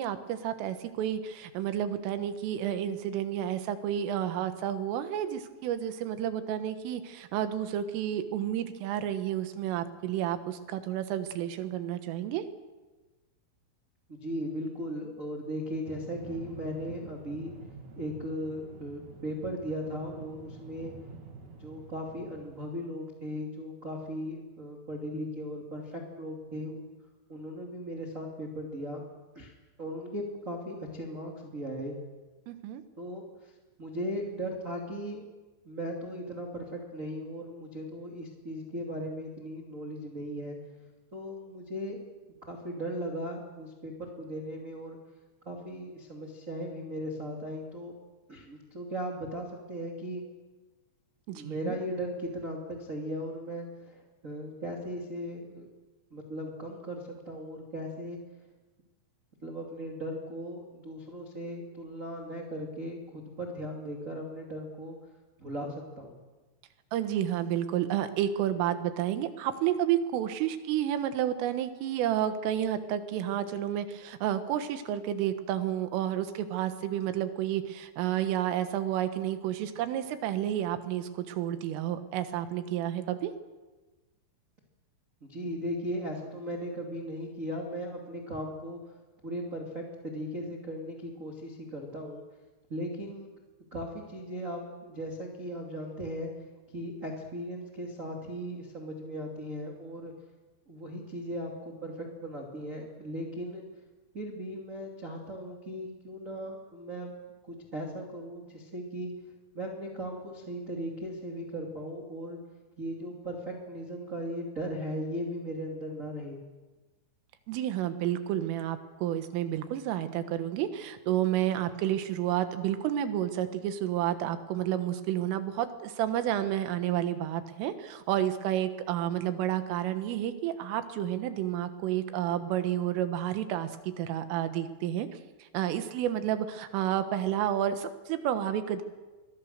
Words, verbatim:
आपके साथ ऐसी कोई मतलब होता है नहीं कि अ, इंसिडेंट या ऐसा कोई अ, हादसा हुआ है जिसकी वजह से मतलब होता नहीं कि अ, दूसरों की उम्मीद क्या रही है उसमें आपके लिए, आप उसका थोड़ा-सा विश्लेषण करना चाहेंगे? जी, बिल्कुल और देखिए जैसा कि मैंने अभी एक अ, पेपर दिया था और उसमें जो काफ़ी अनुभवी लोग थे, जो काफ़ी अ, पढ़े-लिखे और परफेक्ट लोग थे, उ उन्होंने भी मेरे साथ पेपर दिया और उनके काफ़ी अच्छे मार्क्स भी आए। हुँ, हुँ। तो मुझे डर था कि मैं तो इतना परफेक्ट नहीं हूँ और मुझे तो इस चीज़ के बारे में इतनी नॉलेज नहीं है। तो मुझे काफ़ी डर लगा उस पेपर को देने में और काफ़ी समस्याएँ भी मेरे साथ आईं। तो तो क्या आप बता सकते हैं कि जी मेरा हाँ। ये डर कितना हद तक सही है और मैं अ, कैसे इसे अ, मतलब कम कर सकता हूँ और कैसे मतलब अपने डर को दूसरों से तुलना न करके खुद पर ध्यान देकर अपने डर को भुला सकता हूँ? अ, जी हाँ, बिल्कुल। अ, एक और बात बताएँगे, आपने कभी कोशिश की है मतलब होता है ना कि अ, कहीं हद तक कि हाँ, चलो मैं अ, कोशिश करके देखता हूँ और उसके बाद से भी मतलब कोई अ, या ऐसा हुआ है कि नहीं कोशिश करने से पहले ही आपने इसको छोड़ दिया हो, ऐसा आपने किया है कभी? जी, देखिए ऐसा तो मैंने कभी नहीं किया। मैं अपने काम को पूरे परफ़ेक्ट तरीके से करने की कोशिश ही करता हूँ। लेकिन काफ़ी चीज़ें आप जैसा कि आप जानते हैं कि एक्सपीरियंस के साथ ही समझ में आती हैं और वही चीज़ें आपको परफ़ेक्ट बनाती हैं। लेकिन फिर भी मैं चाहता हूँ कि क्यों ना मैं कुछ ऐसा करूँ जिससे कि मैं अपने काम को सही तरीके से भी कर पाऊँ और ये जो परफेक्शनिज़्म का ये डर है, ये भी मेरे अंदर ना रहे। जी हाँ, बिल्कुल, मैं आपको इसमें बिल्कुल सहायता करूँगी। तो मैं आपके लिए शुरुआत बिल्कुल मैं बोल सकती कि शुरुआत आपको मतलब मुश्किल होना बहुत समझ आ में आने वाली बात है और इसका एक अ, मतलब बड़ा कारण ये है कि आप जो है ना दिमाग को एक अ, बड़े और भारी टास्क की तरह अ, देखते हैं। अ, इसलिए मतलब अ, पहला और सबसे प्रभावी कद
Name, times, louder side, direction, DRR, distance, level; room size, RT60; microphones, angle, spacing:
voice 1, 0.0-12.5 32.5-32.8 51.3-51.8 66.9-83.3 117.5-135.1 135.4-138.8, right 11 dB, 85° right, 10 dB, 3.9 m, -30 dB
voice 2, 14.1-17.5 18.0-20.9 21.6-26.8 27.3-29.0 29.3-29.5 29.8-32.0 33.0-33.5 33.8-35.2 35.6-40.6 41.1-42.0 42.5-45.0 45.4-47.9 48.3-50.2 51.3-55.7 56.1-58.2 59.4-64.9 65.4-66.2 85.2-88.8 89.2-92.2 92.7-93.3 93.7-96.3 96.7-100.1 100.7-103.6 104.1-107.1 107.4-109.1 109.5-112.4 112.8-116.4, equal, 25° right, -1 dB, 1.8 m, -37 dB
sound 1, 15.8-22.6, right 4 dB, 45° right, 3.2 m, -48 dB
28.0 x 22.5 x 6.7 m, 1.2 s
omnidirectional pair, 5.7 m